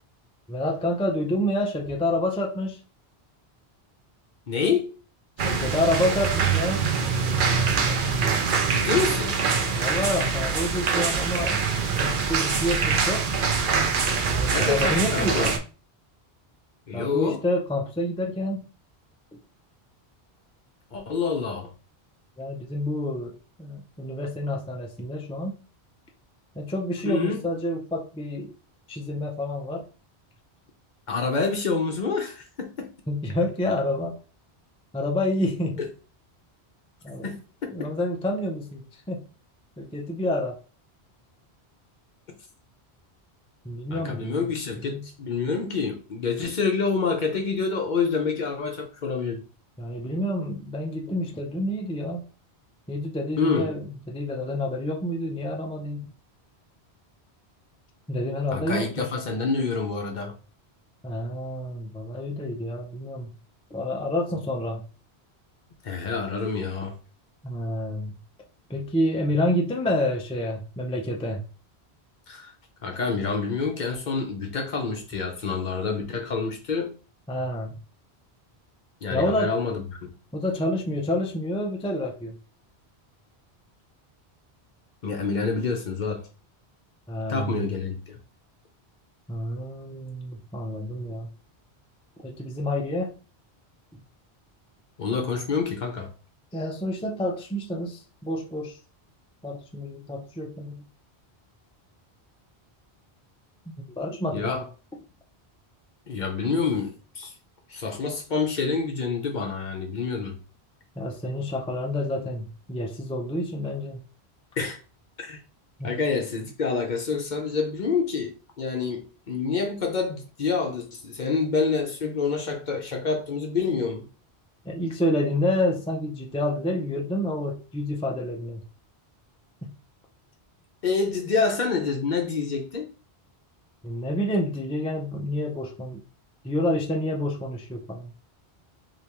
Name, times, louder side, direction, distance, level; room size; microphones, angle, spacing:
voice 1, 0.5-2.8 5.4-6.8 9.7-13.2 14.1-15.5 16.9-18.7 20.9-21.0 22.4-23.3 23.6-25.5 26.5-28.5 28.9-29.8 33.1-34.2 34.9-35.8 37.0-37.3 37.7-39.2 39.8-40.6 43.6-44.5 44.9-45.1 49.8-52.2 52.9-56.1 58.1-59.1 61.0-63.3 63.7-64.8 67.4-68.1 68.7-71.4 77.3-77.8 79.1-79.5 80.3-82.3 87.1-87.7 89.3-91.3 92.2-93.2 93.9-94.0 96.5-98.8 99.4-100.9 104.0-104.7 111.0-114.0 115.8-115.9 124.6-128.6 129.6-129.7 133.8-136.0 136.4-138.1, left 1 dB, 10° left, 0.3 m, -28 dB
voice 2, 4.5-4.9 8.7-9.4 14.5-15.5 16.9-17.4 20.9-21.7 27.0-27.4 31.1-32.9 37.2-37.4 43.9-49.4 53.4-53.7 58.5-60.4 65.8-67.0 72.3-72.5 72.8-76.9 79.0-79.8 85.0-86.3 87.3-88.2 95.0-96.1 104.3-104.6 106.1-107.3 107.7-110.4 114.6-114.8 115.2-115.4 115.8-124.1 130.8-132.9, left 5 dB, 50° left, 0.7 m, -27 dB
sound 1, 5.4-15.6, right 5 dB, 60° right, 0.7 m, -24 dB
3.4 x 2.8 x 2.9 m
omnidirectional pair, 1.1 m